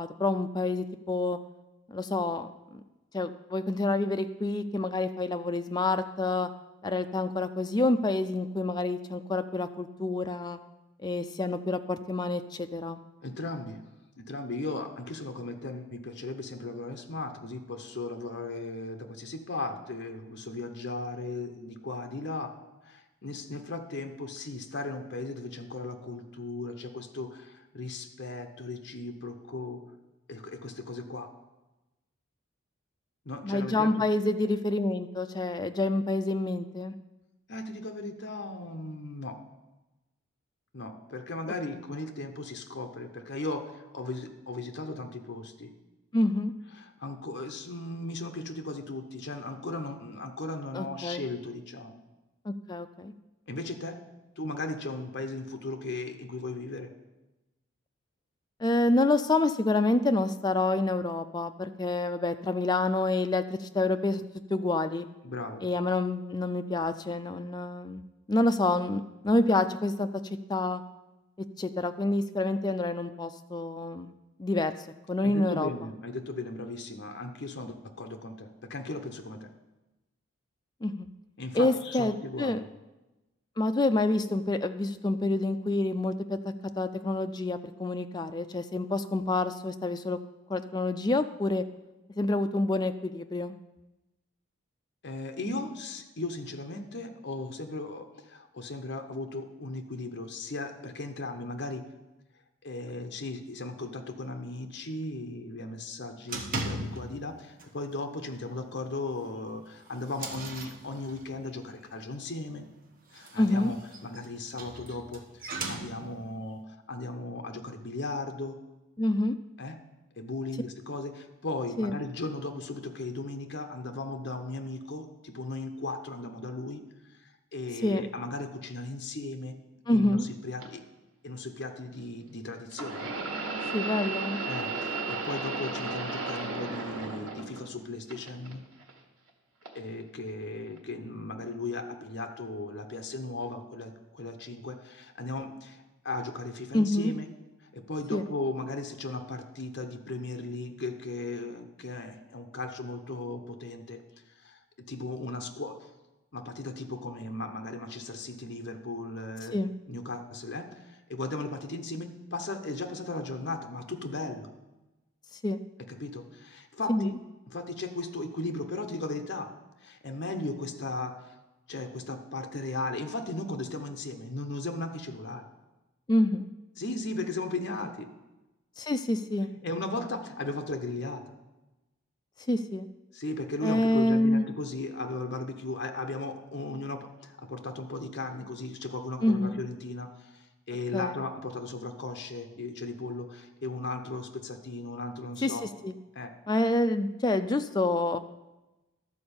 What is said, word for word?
Però un paese tipo, non lo so, mhmm, cioè vuoi continuare a vivere qui che magari fai lavori smart, la realtà è ancora così, o in paesi in cui magari c'è ancora più la cultura e si hanno più rapporti umani, eccetera? Entrambi, entrambi. Io anch'io sono come te, mi piacerebbe sempre lavorare in smart, così posso lavorare da qualsiasi parte, posso viaggiare di qua, di là. Nes nel frattempo sì, stare in un paese dove c'è ancora la cultura, c'è questo rispetto reciproco e q e queste cose qua. No, Ma cioè hai non già un intendo. paese di riferimento? Cioè, hai già un paese in mente? Eh, ti dico la verità, mhmm, no. No, perché magari Okay. con il tempo si scopre, perché io ho visi ho visitato tanti posti. Mh-mh. Anco ehm, s mhmm, mi sono piaciuti quasi tutti, cioè ancora non mhmm, ancora non ho Okay, scelto diciamo. okay, okay. E invece te? Tu magari c'è un paese in futuro che in cui vuoi vivere? Ehm, non lo so, ma sicuramente non starò in Europa, perché vabbè tra Milano e le altre città europee son tutte uguali Brava. e a me non non mi piace, non non lo so, n non mi piace così tanta città, eccetera, quindi sicuramente andrò in un posto diverso, ecco, non Hai in detto Europa. bene, hai detto bene, bravissima. Anch'io sono d'accordo con te, perché anch'io la penso come te. Mh-mh. E Infatti ci sono tutti uguali. te ma tu hai mai visto un pe ehm, vissuto un periodo in cui eri molto più attaccata alla tecnologia per comunicare? Cioè sei un po' scomparso e stavi solo con la tecnologia, oppure hai sempre avuto un buon equilibrio? Ehm, io s io sinceramente ho sempre ho ho sempre avuto un equilibrio, sia perché entrambi magari, ehm, sì, siamo in contatto con amici, via messaggi di qua di là, e poi dopo ci mettiamo d'accordo, andavamo ogni ogni weekend a giocare a calcio insieme, Mh-mh. andiamo magari il sabato dopo andiamo andiamo a giocare a biliardo, Mh-mh. eh, e Sì, bowling, 'ste cose. Poi sì. magari il giorno dopo subito che è domenica andavamo da un mio amico, tipo noi in quattro andammo da lui, ehm, Sì. a magari a cucinare insieme i Mh-mh. nostri priati i nostri piatti di di tradizione. Sì, bello. Eh, e poi dopo ci mettiamo a giocare un po' di di FIFA su PlayStation, ehm, che che magari lui ha ha pigliato la P S nuova, quella quella cinque, andiamo a giocare FIFA Mh-mh. insieme e poi Sì. dopo magari se c'è una partita di Premier League che che è un calcio molto potente, tipo una squo una partita tipo come ma magari Manchester City, Liverpool, Sì. Newcastle, eh, e guardiamo le partite insieme, passa è già passata la giornata, ma tutto bello. Sì. Hai capito? Sì. Infatti infatti c'è questo equilibrio, però ti dico la verità, è meglio questa cioè questa parte reale. Infatti noi quando stiamo insieme non usiamo neanche i cellulari. Mh-mh. Sì, sì, perché siamo impegnati. Sì, sì, sì. E una volta abbiamo fatto la grigliata. Sì, sì. Sì, perché lui ha un piccolo Ehm giardinetto così, aveva il barbecue, a abbiamo o ognuno ha p ha portato un po' di carne, così c'è qualcuno che porta la Mh-mh. fiorentina e Okay. l'altro ha portato sovraccosce di cioè di pollo e un altro spezzatino, un altro non Sì, sì, so sì. eh. Ma è cioè è giusto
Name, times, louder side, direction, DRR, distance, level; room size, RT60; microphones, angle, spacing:
voice 1, 0.0-1.4 1.9-2.8 3.1-6.5 6.8-10.6 11.0-13.0 33.4-36.9 46.1-46.5 50.7-51.3 52.5-53.1 58.6-65.1 65.6-68.0 68.3-70.1 70.5-70.8 71.6-74.1 74.4-74.7 75.1-75.7 80.8-81.1 81.5-82.6 83.6-86.4 86.8-90.2 90.5-91.6 92.2-93.6 113.4-113.7 119.0-119.4 121.8-121.9 127.8-128.0 129.9-130.3 133.7-134.4 146.7-147.1 148.1-148.3 159.5-159.7 165.4-165.6 166.9-167.1 176.1-176.5 178.8-179.5 182.5-182.9 183.6-184.4 189.2-189.6 190.9-191.2 195.4-195.6 195.8-195.9 196.5-198.2, left 2 dB, 20° left, 9 dB, 0.3 m, -27 dB
voice 2, 13.2-13.8 14.2-22.5 22.8-29.8 30.3-31.3 33.3-33.9 37.5-39.4 40.7-45.7 46.7-52.0 53.5-54.0 54.4-56.9 65.2-65.6 75.2-79.5 81.4-82.8 95.0-101.9 102.6-112.6 113.1-118.6 119.6-119.8 120.2-126.8 127.1-129.5 129.9-130.8 131.2-133.1 134.5-138.6 139.7-147.3 147.6-154.0 154.3-155.7 156.3-159.6 159.9-164.5 165.9-167.1 167.5-169.5 169.8-171.3 171.7-175.5 176.8-178.1 179.6-181.3 183.1-195.6 196.1-196.3, left 2 dB, 55° left, 6 dB, 0.8 m, -37 dB
sound 1, 106.3-107.3 107.6-108.0 108.3-108.4 108.8-108.9 109.5-111.5 113.0-116.4, right 2 dB, 40° right, 1.1 m, -38 dB
sound 2, 130.6-130.7 132.7-137.8 138.1-138.9 139.7-139.8 140.8-140.9, right 3 dB, 85° right, 1.6 m, -34 dB
12.0 x 4.4 x 7.0 m, 1.0 s
head